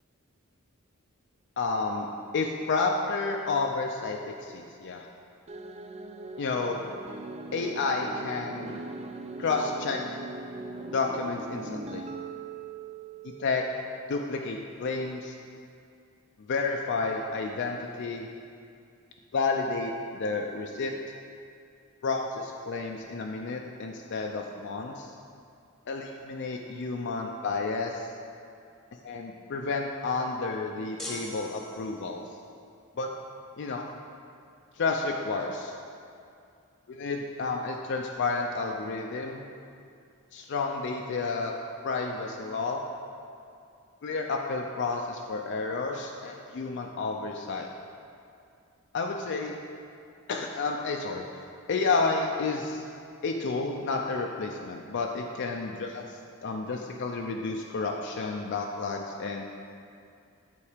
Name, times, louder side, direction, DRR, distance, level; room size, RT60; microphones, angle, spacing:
voice 1, 1.6-2.1 2.3-5.0 6.4-6.8 7.5-8.8 9.4-10.0 10.9-12.1 13.2-13.6 14.1-15.3 16.5-18.3 19.3-20.9 22.0-25.1 25.9-28.1 29.0-32.2 33.0-33.1 33.6-33.9 34.8-35.7 36.9-39.4 40.3-41.6 41.8-42.8 44.0-47.7 48.9-49.6 50.3-51.3 51.7-52.8 53.2-59.4, left 3 dB, 55° left, 1 dB, 0.4 m, -31 dB
sound 1, 5.5-13.9, right 3 dB, 30° right, 0.4 m, -40 dB
sound 2, 31.0-32.3, equal, ahead, 0.9 m, -41 dB
8.4 x 4.5 x 5.0 m, 2.4 s
head